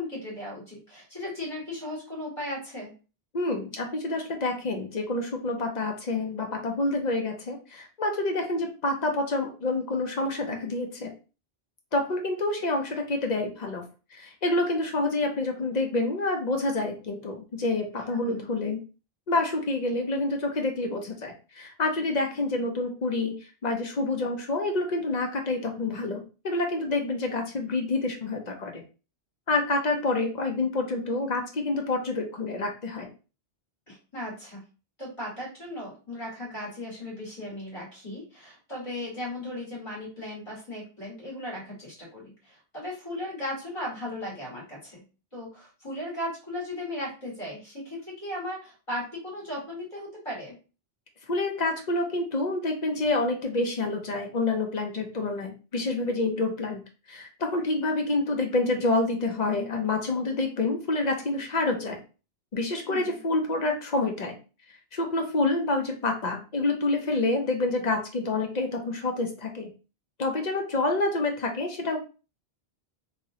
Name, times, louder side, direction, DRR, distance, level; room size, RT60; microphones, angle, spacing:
voice 1, 0.0-2.9 18.1-18.5 33.9-34.6 35.0-45.0 45.3-50.6 62.8-63.2, left 1 dB, 30° left, -6 dB, 2.0 m, -37 dB
voice 2, 3.3-11.1 11.9-13.8 14.1-18.8 19.3-23.3 23.6-28.8 29.5-33.1 51.3-56.8 57.1-62.0 62.5-64.4 64.9-69.7 70.2-72.0, left 2 dB, 50° left, 3 dB, 0.7 m, -28 dB
3.0 x 2.9 x 2.7 m, 0.34 s
omnidirectional pair, 1.1 m